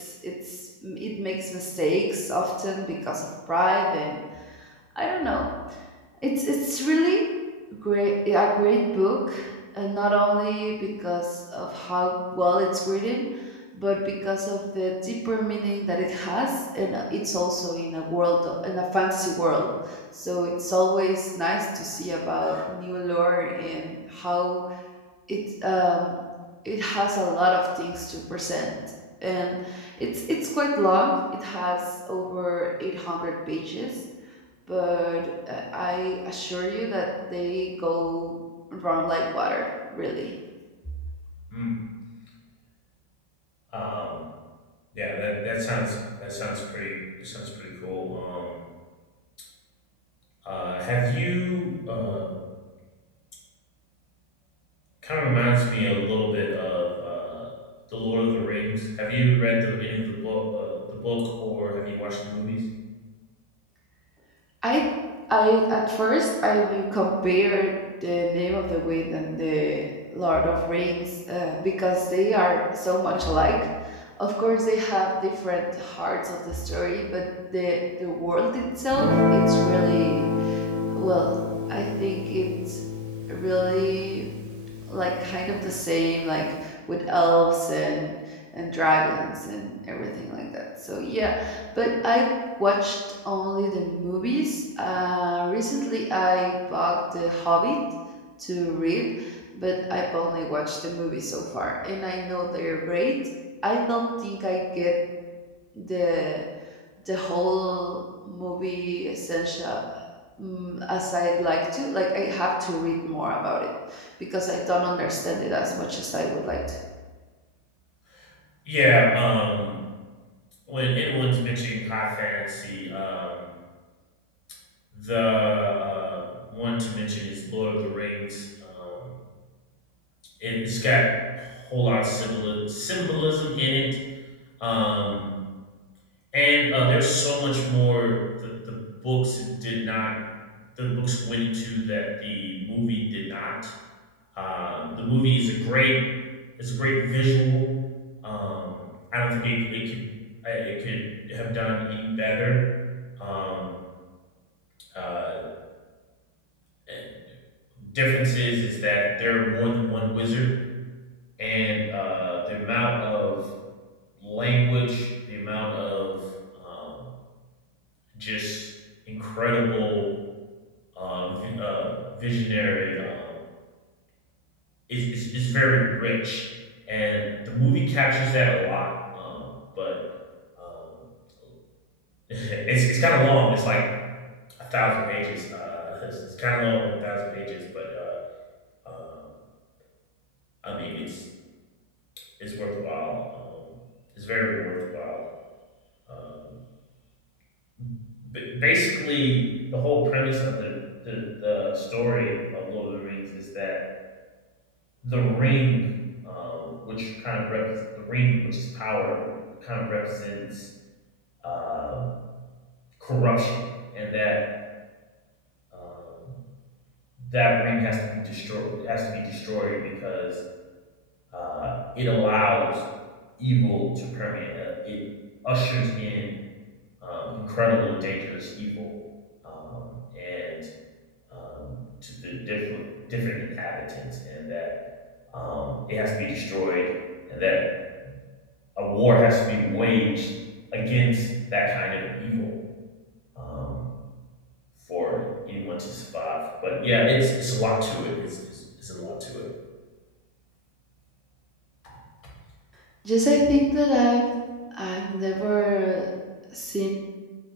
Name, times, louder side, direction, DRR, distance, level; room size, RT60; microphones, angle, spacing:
voice 1, 0.0-4.7 5.0-5.8 6.2-7.2 7.8-24.8 25.3-26.2 26.6-28.7 29.2-34.0 34.7-38.4 38.7-40.4 64.6-64.9 65.3-80.7 81.0-81.4 81.7-82.8 83.3-84.2 84.9-92.3 92.6-93.0 93.2-97.8 98.4-103.2 103.6-105.0 105.7-106.4 107.1-110.0 110.4-116.8 253.0-254.4 254.8-256.2 256.5-256.9, equal, 5° right, -4 dB, 0.4 m, -26 dB
voice 2, 43.7-44.2 44.9-48.6 50.4-52.4 55.0-57.5 57.9-62.7 118.1-118.3 118.7-119.8 120.7-123.5 124.9-129.1 130.4-134.0 134.6-135.4 136.3-140.2 140.8-143.7 144.4-146.0 146.6-147.7 148.2-148.8 149.1-150.0 150.4-151.0 151.3-152.7 153.2-153.7 154.9-155.5 156.9-157.0 157.8-160.6 161.4-163.4 164.2-166.3 166.5-167.1 168.1-168.7 169.1-170.1 171.0-173.4 174.9-176.5 176.9-179.5 179.8-180.0 180.6-180.9 182.3-183.9 184.6-188.2 188.8-189.3 190.6-191.2 192.4-193.6 194.2-195.2 196.1-196.6 197.8-197.9 198.2-200.8 201.0-203.8 205.0-205.9 206.2-209.3 209.6-210.7 211.4-212.1 213.0-213.6 213.9-214.4 215.7-216.3 217.2-220.4 221.3-222.8 223.4-225.0 225.4-226.4 227.0-229.0 229.4-230.6 231.3-232.8 233.1-234.7 235.3-236.9 237.3-237.6 238.0-238.1 238.8-240.3 240.7-242.5 243.4-243.9 244.9-249.4, equal, 40° left, -3 dB, 1.0 m, -26 dB
Guitar, 78.9-85.5, left 3 dB, 55° right, 0.6 m, -26 dB
3.3 x 2.2 x 3.1 m, 1.3 s
figure-of-eight pair, 90°, 0 cm